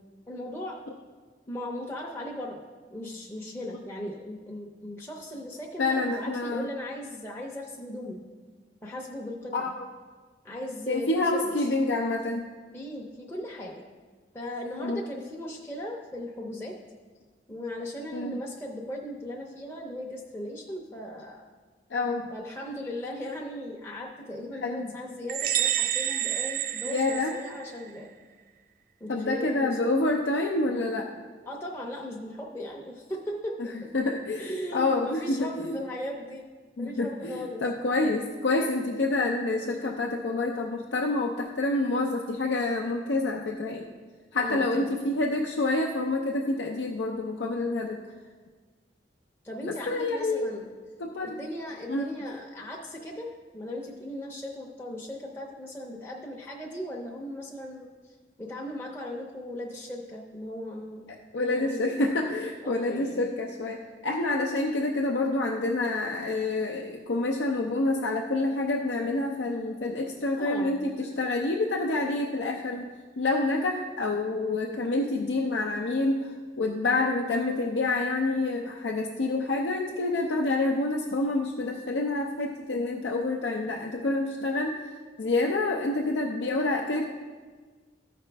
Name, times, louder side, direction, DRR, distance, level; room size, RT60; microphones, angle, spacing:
voice 1, 0.3-0.8 1.5-2.6 2.9-8.3 8.8-9.7 10.4-11.6 12.7-13.8 14.3-16.8 17.5-21.5 22.3-28.1 29.0-30.0 31.5-33.7 34.4-36.4 36.8-37.6 44.4-44.9 49.4-50.7 51.2-61.1 61.4-61.9 62.6-63.2 70.4-70.8, left 1 dB, 15° left, -2 dB, 0.6 m, -38 dB
voice 2, 5.8-6.7 9.5-9.9 10.9-12.5 14.8-15.0 18.1-18.4 21.9-22.3 24.6-24.9 26.8-27.4 29.1-31.1 33.6-35.8 36.8-43.9 44.3-48.0 49.6-50.6 51.0-51.4 51.9-52.1 61.3-72.9 73.2-84.8 85.2-87.0, left 2 dB, 85° left, 1 dB, 0.6 m, -28 dB
sound 1, 25.3-27.9, right 11 dB, 50° right, 0.4 m, -29 dB
14.0 x 5.0 x 3.3 m, 1.5 s
head